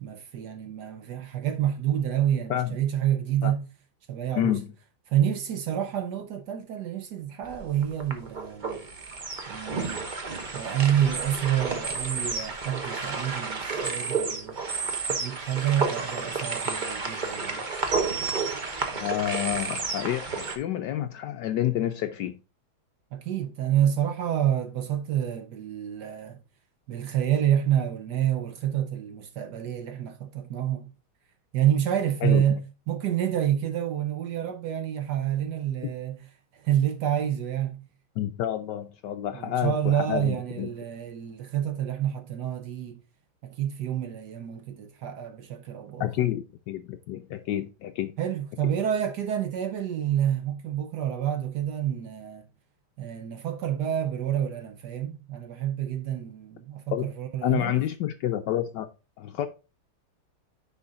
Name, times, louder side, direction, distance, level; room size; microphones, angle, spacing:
voice 1, 0.0-3.7 4.1-4.6 5.1-8.9 9.5-10.1 10.5-14.6 15.1-17.7 23.1-26.4 26.9-30.9 31.5-37.8 39.3-43.0 43.4-46.1 48.2-52.4 53.0-57.8, right 10 dB, 65° right, 1.1 m, -28 dB
voice 2, 4.4-4.7 18.9-22.4 32.2-32.6 35.8-35.9 38.2-40.7 46.0-48.1 56.9-57.1 57.4-58.9 59.2-59.5, left 12 dB, 75° left, 1.0 m, -29 dB
sound 1, 7.4-20.6, right 4 dB, 40° right, 0.7 m, -31 dB
9.9 x 3.9 x 3.7 m
omnidirectional pair, 2.3 m